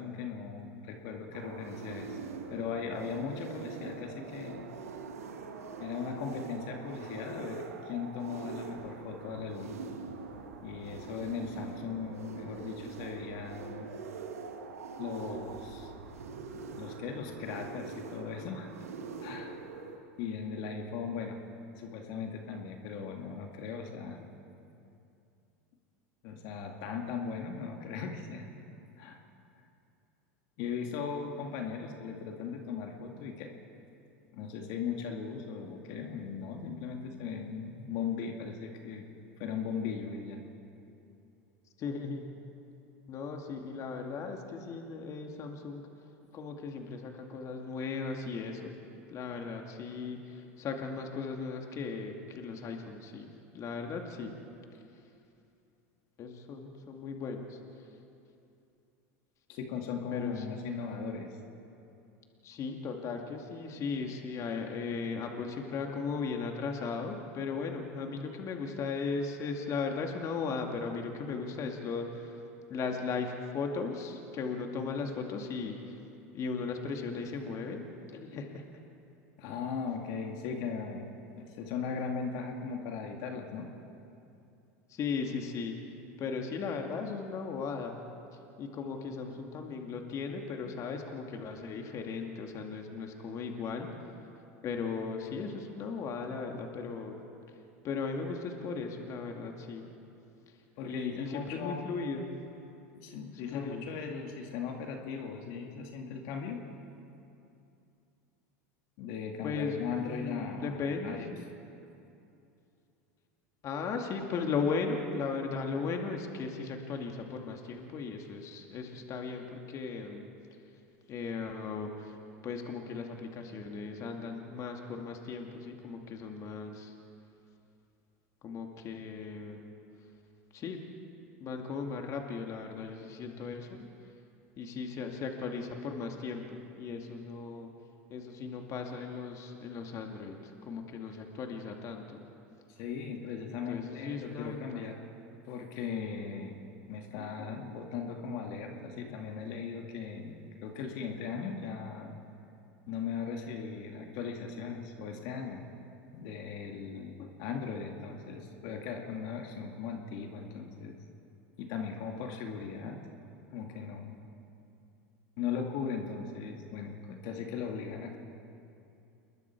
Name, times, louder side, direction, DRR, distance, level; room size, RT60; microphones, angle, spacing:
voice 1, 0.0-2.2 2.5-4.7 5.8-9.8 10.6-13.9 15.0-15.9 16.7-18.7 19.2-19.7 20.2-21.4 21.8-24.2 26.2-28.5 29.0-29.2 30.6-33.5 34.3-39.1 39.4-40.4 46.2-46.3 59.5-61.3 79.4-81.1 81.4-83.7 100.8-102.0 103.0-106.6 109.0-111.3 142.7-145.1 145.4-146.6 146.9-152.2 152.9-155.6 156.1-160.9 161.6-163.0 163.5-164.2 165.4-168.2, left 6 dB, 60° left, 2 dB, 2.3 m, -38 dB
sound 1, 1.3-20.0, right 4 dB, 90° right, 1.6 m, -43 dB
voice 2, 41.8-42.3 43.1-45.8 46.3-48.7 49.1-54.3 56.2-57.6 60.1-60.4 62.4-72.4 72.7-76.0 76.3-78.6 84.9-85.8 86.2-88.0 88.6-93.9 94.6-97.2 97.8-99.9 100.8-102.3 103.3-103.9 109.4-111.5 113.6-120.2 121.1-122.2 122.4-126.9 128.4-129.6 130.5-130.8 131.4-133.7 134.6-137.7 138.1-142.2 143.5-144.9, left 5 dB, 40° left, 3 dB, 2.2 m, -37 dB
28.5 x 21.5 x 4.7 m, 2.7 s
hypercardioid pair, 95°, 8 cm